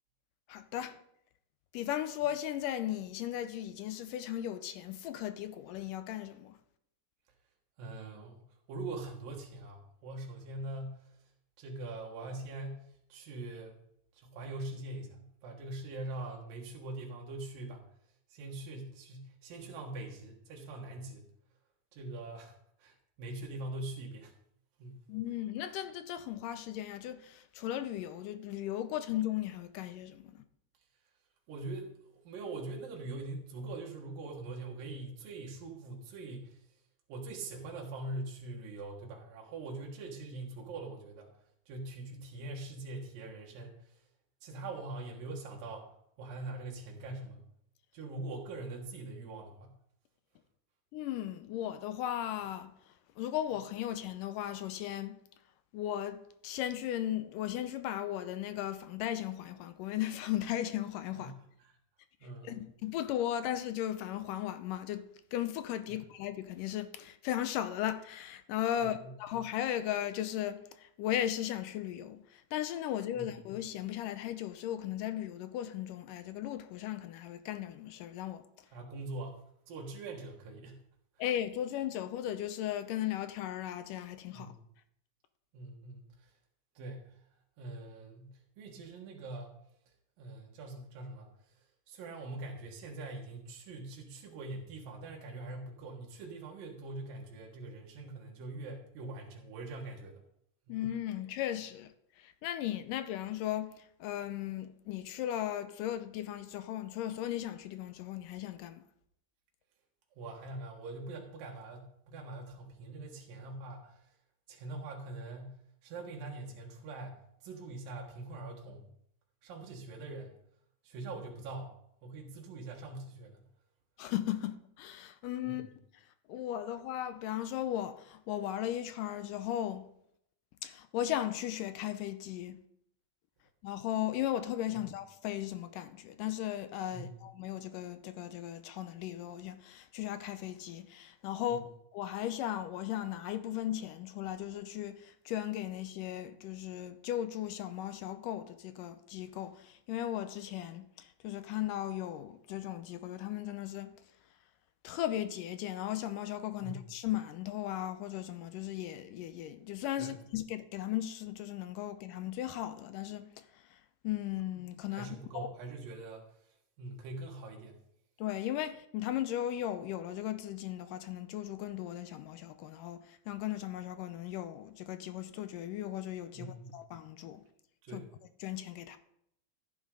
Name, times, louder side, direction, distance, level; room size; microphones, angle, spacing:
voice 1, 0.5-1.0 1.7-6.6 25.1-30.4 50.9-52.7 53.2-55.2 55.7-61.3 62.4-65.0 65.3-78.4 81.2-84.5 100.7-101.9 102.2-103.7 104.0-108.8 124.0-125.7 126.3-129.8 130.6-132.6 133.6-153.9 154.8-163.3 164.0-165.2 165.4-165.5 168.2-177.4 177.9-178.0 178.4-179.0, left 12 dB, 85° left, 2.2 m, -36 dB
voice 2, 7.8-8.4 8.7-11.1 11.6-12.8 13.1-13.8 14.1-17.8 18.3-21.2 21.9-22.5 22.8-24.3 24.8-25.0 31.5-36.6 37.1-41.3 41.7-44.0 44.4-45.9 46.2-47.4 47.9-49.7 61.2-61.7 62.2-62.6 65.9-66.0 68.8-69.1 73.1-73.3 78.7-79.4 79.7-80.8 84.3-84.6 85.5-86.3 86.8-87.2 87.6-89.6 90.2-91.3 91.9-100.2 100.7-100.8 110.2-114.0 114.5-118.9 119.4-120.3 120.8-121.7 122.0-123.5 125.4-125.7 134.7-134.8 136.9-137.3 141.5-141.7 156.6-156.9 160.0-160.2 164.9-166.3 166.8-167.8 176.3-176.8 177.8-178.1, right 2 dB, 80° right, 3.2 m, -43 dB
15.0 x 9.4 x 3.8 m
omnidirectional pair, 3.9 m